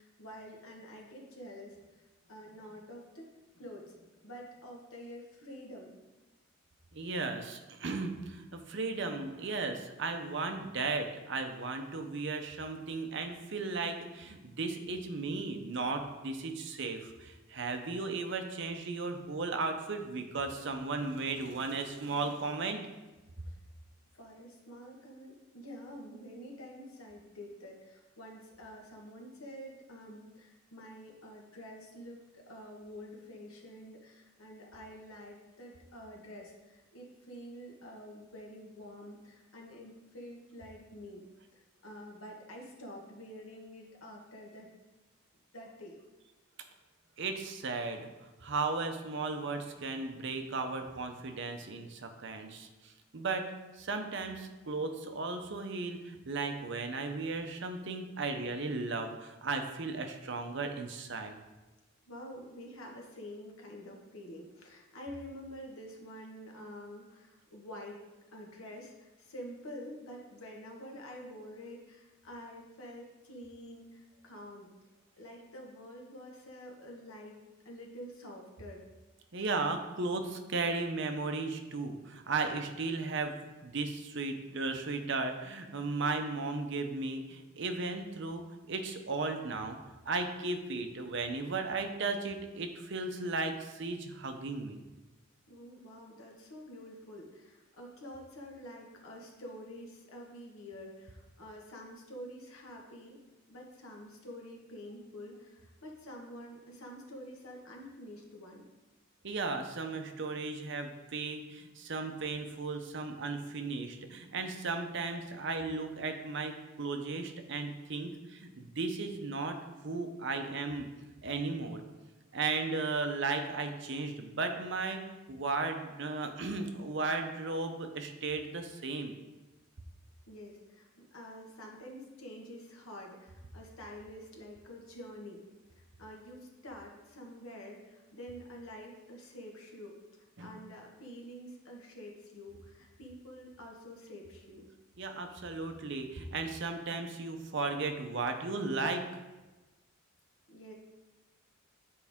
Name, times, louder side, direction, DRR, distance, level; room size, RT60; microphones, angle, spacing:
voice 1, 0.0-1.7 2.3-3.3 3.6-3.9 4.2-5.9 23.4-23.6 24.1-44.7 45.5-46.0 62.1-68.0 68.3-74.7 75.2-77.4 77.6-78.8 95.5-103.2 103.5-108.7 130.3-135.5 135.7-140.0 140.4-144.7 150.5-150.7, equal, 85° left, 0 dB, 1.5 m, -48 dB
voice 2, 6.9-22.9 47.2-48.1 48.4-53.5 53.7-61.3 79.3-89.8 90.1-94.8 109.2-119.6 119.8-120.9 121.2-121.8 122.3-125.0 125.3-129.1 140.4-140.6 145.0-149.1, right 3 dB, 60° right, 6 dB, 0.7 m, -35 dB
9.6 x 4.7 x 3.6 m, 1.1 s
head